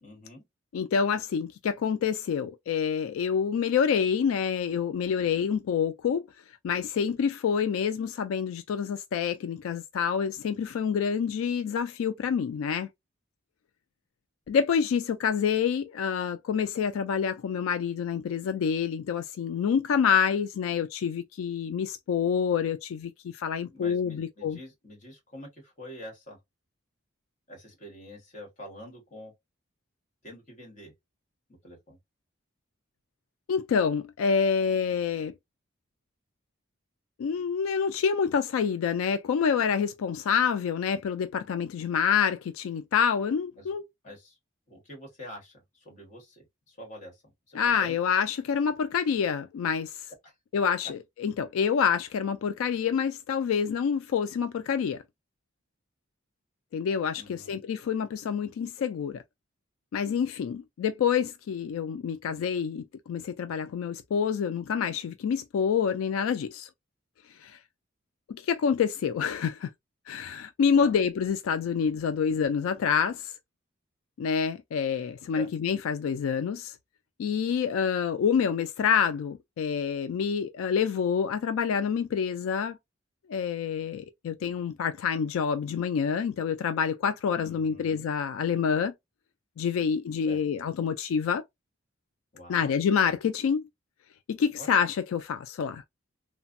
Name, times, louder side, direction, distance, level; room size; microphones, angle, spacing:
voice 1, 0.0-0.4 23.7-26.4 27.5-29.3 30.2-30.9 31.5-32.0 43.6-43.7 44.0-44.4 44.7-48.0 50.2-50.3 57.1-57.6 70.7-71.0 75.3-75.5 87.4-88.0 90.2-90.4 92.3-92.8 94.5-94.7, equal, 35° left, 1.4 m, -46 dB
voice 2, 0.7-6.3 6.6-12.9 14.5-24.6 33.5-35.3 37.2-43.8 47.5-50.1 50.5-55.0 56.7-59.2 59.9-66.7 67.4-67.6 68.3-69.7 70.1-73.3 74.2-76.8 77.2-82.8 83.3-88.9 89.6-91.4 92.5-93.7 94.3-95.8, left 7 dB, 85° left, 0.3 m, -27 dB
3.2 x 2.1 x 2.5 m
head